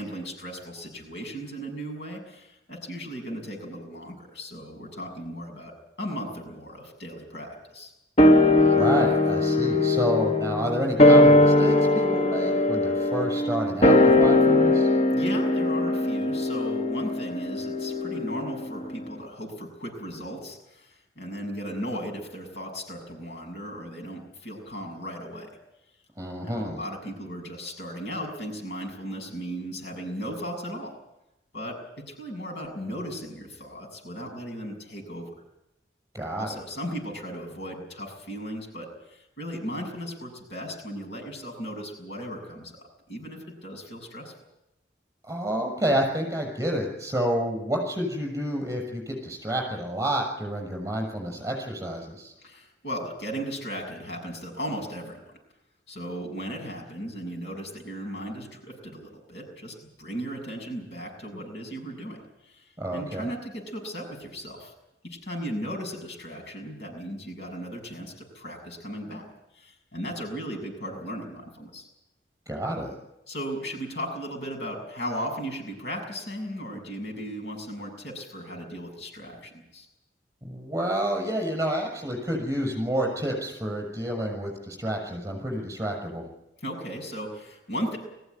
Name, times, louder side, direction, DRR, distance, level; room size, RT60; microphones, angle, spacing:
voice 1, 0.0-7.9 14.9-25.5 26.4-31.0 31.5-35.3 36.4-44.3 52.4-55.3 55.9-64.7 65.0-69.3 69.5-71.9 73.3-79.9 86.6-88.0, equal, 90° left, 1 dB, 6.9 m, -36 dB
sound 1, 8.2-18.8 19.1-19.2, left 2 dB, 35° left, 1.3 m, -20 dB
voice 2, 8.6-14.9 26.2-26.8 36.1-36.6 45.3-52.3 62.8-63.3 72.5-72.9 80.4-86.3, right 1 dB, 15° right, 1 dB, 6.5 m, -29 dB
20.5 x 15.5 x 9.4 m, 0.91 s
head